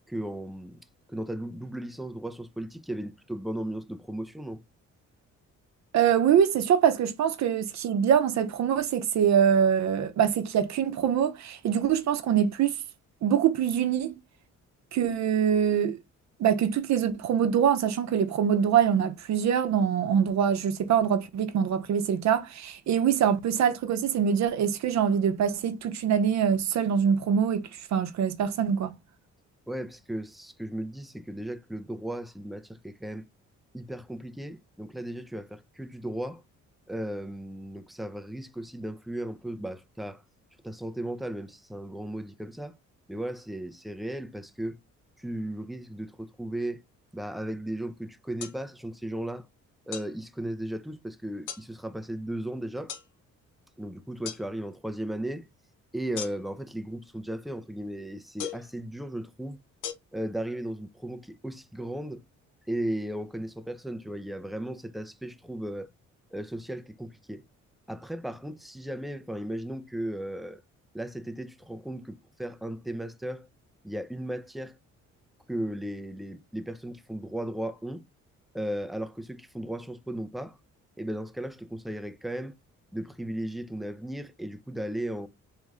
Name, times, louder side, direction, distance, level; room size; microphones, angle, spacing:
voice 1, 0.1-0.8 1.1-4.6 29.7-33.2 33.7-36.4 36.9-40.2 40.6-42.8 43.1-44.8 45.2-46.8 47.1-49.5 49.9-52.9 53.8-55.5 55.9-59.6 60.1-62.2 62.7-65.9 66.3-67.4 67.9-70.6 70.9-73.5 73.8-74.8 75.5-78.0 78.5-80.5 81.0-82.6 82.9-85.3, right 1 dB, ahead, 0.5 m, -36 dB
voice 2, 5.9-12.8 13.2-14.1 14.9-16.0 16.4-28.9, right 8 dB, 65° right, 0.8 m, -24 dB
sound 1, 48.4-48.6 49.9-50.1 51.5-51.7 52.9-53.1 54.2-54.4 56.1-56.6 58.4-58.7 59.8-59.9, left 9 dB, 85° left, 0.8 m, -37 dB
3.2 x 3.1 x 3.7 m
cardioid pair, 90°, 30 cm